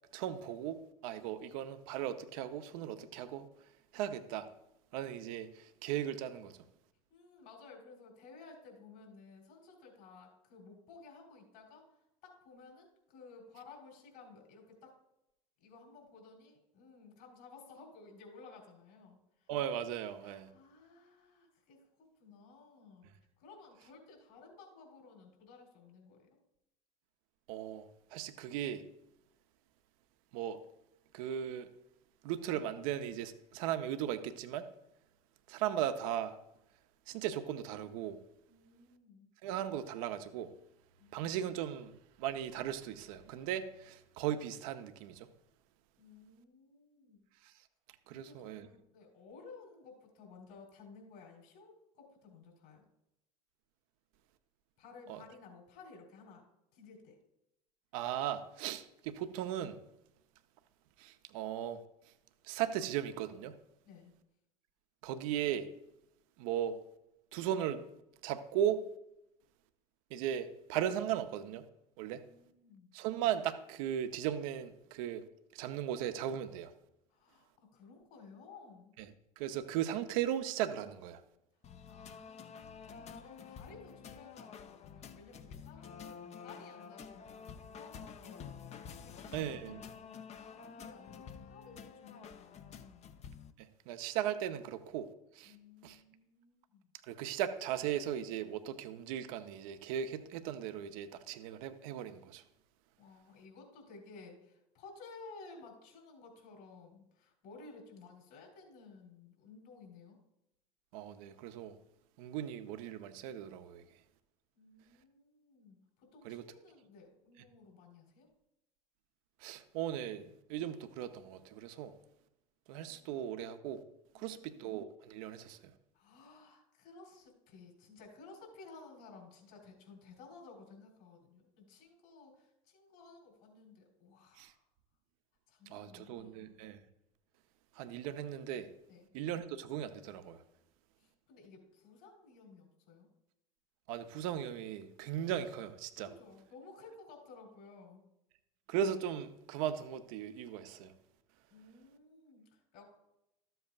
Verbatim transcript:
처음 보고 아 이거 이거는 발을 어떻게 하고 손을 어떻게 하고 해야겠다라는 이제 계획을 짜는 거죠. 음 맞아요. 그래서 대회할 때 보면은 선수들 다 그 못 보게 하고 있다가 딱 보면은 그 바라볼 시간 이렇게 딱 이거 한번 보더니 음 감 잡았어 하고 이제 올라가잖아요. 어 맞아요. 네. 아 그게 그거구나. 그러면 절대 다른 방법으로는 도달할 수 없는 거예요? 어 사실 그게 뭐 그 루트를 만드는 이제 사람의 의도가 있겠지만 사람마다 다 신체 조건도 다르고 음. 생각하는 것도 달라가지고 방식은 좀 많이 다를 수도 있어요. 근데 거의 비슷한 느낌이죠. 음. 그래서 예. 그러면은 네, 어려운 것부터 먼저 닿는 거예요? 아니면 쉬운 것부터 먼저 닿아요? 발을 어, 발이나 뭐 팔을 이렇게 하나 디딜 때. 아 이게 보통은 어 스타트 지점이 있거든요. 네. 거기에 뭐 두 손을 잡고 이제 발은 상관없거든요. 원래 음. 손만 딱 그 지정된 그 잡는 곳에 잡으면 돼요. 아 그런 거예요? 예. 그래서 그 상태로 시작을 하는 거예요. 아 저는 다리가 중요하더라고요. 왜냐면 이게 사람이 발이 안 닿으면 불안하더라고요. 예. 아 다리가 중요하더라고요. 예. 그러니까 시작할 때는 그렇고 그리고 그 시작 자세에서 이제 뭐 어떻게 움직일까는 이제 계획했던 대로 이제 딱 진행을 해, 해버리는 거죠. 와 이것도 되게 퍼즐 맞추는 것처럼 머리를 좀 많이 써야 되는 운동이네요. 아, 네. 그래서 은근히 머리를 많이 써야 되더라고요, 이게. 음, 보통 그리고 특히, 취미는 네, 운동으로 많이 하세요? 어, 네. 예전부터 그래왔던 것 같아요. 그래서 좀 헬스도 오래 하고 크로스핏도 한 일 년 했었어요. 아, 크로스핏. 진짜 크로스핏 하는 사람 진짜 대, 전 대단하다고 생각하거든요. 친구, 친구 하는 거 봤는데, 와, 아, 장난 저도 근데 아니에요. 예, 한 일 년 했는데 네. 일 년 해도 적응이 안 되더라고요. 근데 이게 부상 위험이 없어요? 아, 근데 부상 위험이 굉장히 커요, 진짜. 그죠? 너무 클 것 같더라고요. 그래서 좀 그만둔 것도 이유- 이유가 있어요. 음, 야,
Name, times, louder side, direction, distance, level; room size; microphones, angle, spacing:
voice 1, 0.1-3.5 3.9-4.5 4.9-6.6 19.5-20.5 27.5-28.8 30.3-30.6 31.1-31.7 32.2-34.6 35.5-36.4 37.1-38.2 39.4-40.5 41.1-45.3 47.4-47.5 48.1-48.7 55.1-55.2 57.9-59.8 61.0-61.8 62.4-63.5 65.0-65.7 66.4-66.8 67.3-67.8 68.2-68.8 70.1-71.6 72.0-72.2 72.9-75.2 75.5-76.7 79.4-81.2 89.3-89.8 93.6-95.1 95.3-95.5 95.8-96.0 97.0-102.4 110.9-111.8 112.2-113.8 116.2-116.4 119.4-121.9 122.7-123.8 124.1-125.7 134.4-134.5 135.7-136.8 137.8-138.7 139.1-140.4 143.9-146.1 148.7-150.9, right 10 dB, 65° right, 0.7 m, -37 dB
voice 2, 7.1-14.9 15.6-19.5 20.2-23.1 23.4-26.4 38.5-39.3 41.0-41.4 46.0-47.3 48.1-52.8 54.8-56.4 56.7-57.2 63.8-64.1 72.0-72.9 77.1-78.9 81.9-88.6 89.0-93.1 95.4-96.9 103.0-110.2 114.5-118.3 122.8-123.1 124.1-124.8 125.9-134.7 135.5-136.5 138.9-139.1 141.0-143.1 146.0-148.0 151.5-153.0, left 4 dB, 60° left, 3.9 m, -56 dB
sound 1, 81.6-93.5, left 6 dB, 35° left, 0.7 m, -50 dB
13.0 x 7.8 x 2.4 m
hypercardioid pair, 80°, 19 cm